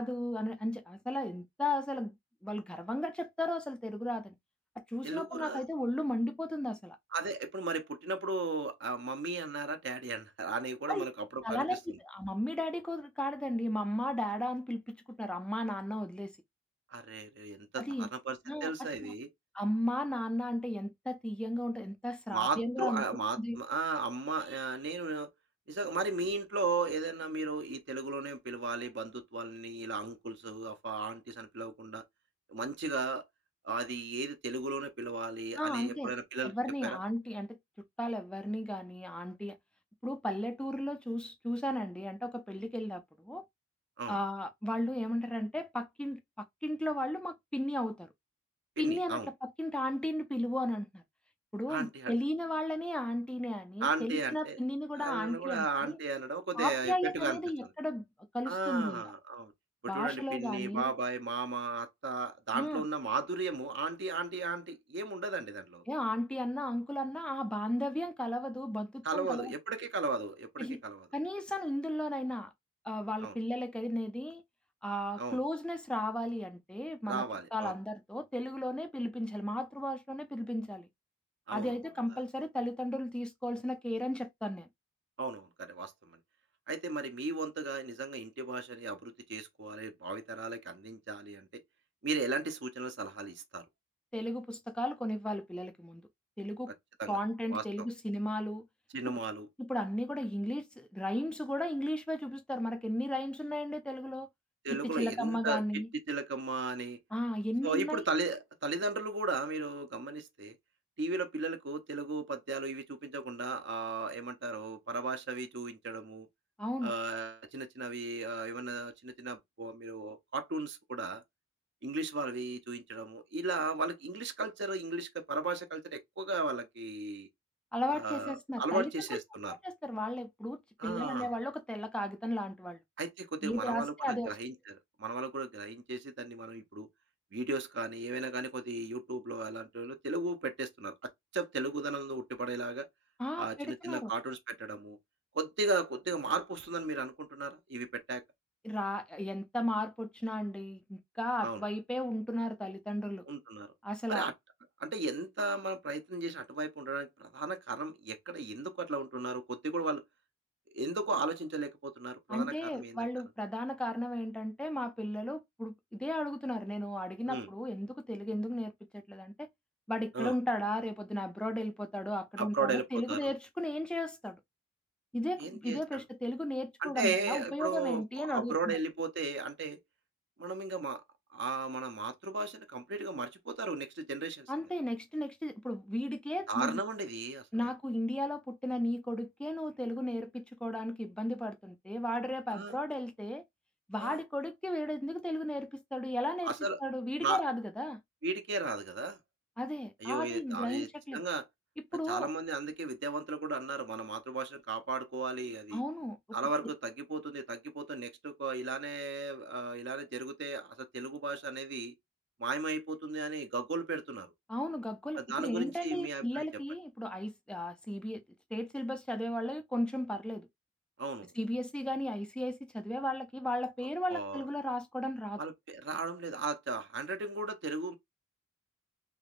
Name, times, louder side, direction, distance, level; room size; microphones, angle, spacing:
voice 1, 0.0-2.1 2.4-4.4 4.8-7.0 10.9-11.0 11.4-16.3 17.8-18.1 18.5-19.1 19.5-23.0 23.4-23.6 35.6-36.1 36.4-37.6 38.0-39.6 40.0-43.4 44.1-48.1 48.8-51.0 51.5-56.0 56.5-58.1 58.3-59.0 59.9-60.9 62.5-62.8 65.9-69.5 70.6-70.8 71.1-72.5 72.8-74.4 74.8-77.2 77.5-80.9 81.5-84.7 94.1-96.0 96.4-96.7 97.1-98.6 99.0-99.2 99.6-104.3 104.7-105.9 107.1-108.0 116.6-116.9 127.7-128.9 129.5-132.8 133.4-134.4 143.2-144.1 148.6-153.2 153.8-154.3 162.3-169.5 169.9-174.4 175.1-178.8 184.5-186.8 187.5-193.4 193.9-196.5 196.8-198.0 199.6-201.2 201.9-202.3 205.7-206.2 214.5-218.2 218.5-220.5 221.4-225.4, left 1 dB, 5° left, 0.4 m, -35 dB
voice 2, 5.0-5.6 7.1-11.6 11.9-12.0 16.9-19.3 22.3-25.3 25.7-32.0 32.5-33.2 33.6-36.5 36.8-37.0 44.0-44.2 48.8-49.3 51.7-52.1 53.8-54.6 55.0-57.4 58.5-59.5 59.8-65.8 69.0-71.1 73.2-73.3 75.2-75.4 77.1-77.7 81.5-81.8 85.2-86.2 86.7-91.6 92.0-93.6 97.0-97.2 97.5-97.9 98.9-99.5 104.6-105.8 106.1-107.0 107.6-110.6 111.0-116.3 116.8-121.2 121.8-127.3 127.9-129.5 130.8-131.3 133.0-136.9 137.3-140.9 141.3-142.9 143.4-145.0 145.3-148.2 151.4-151.6 153.3-153.7 154.1-154.3 154.8-160.0 160.7-163.1 167.3-167.5 170.1-170.3 172.4-173.3 175.4-176.0 176.8-179.8 180.4-181.0 181.3-184.5 186.5-187.7 192.5-192.8 194.0-194.2 196.4-196.8 197.2-197.4 198.2-199.2 200.0-201.4 202.1-205.8 206.3-211.9 212.4-214.3 215.1-216.5 221.0-221.3 224.1-224.4 225.4-227.9, right 3 dB, 50° right, 0.7 m, -36 dB
3.4 x 3.0 x 2.4 m
head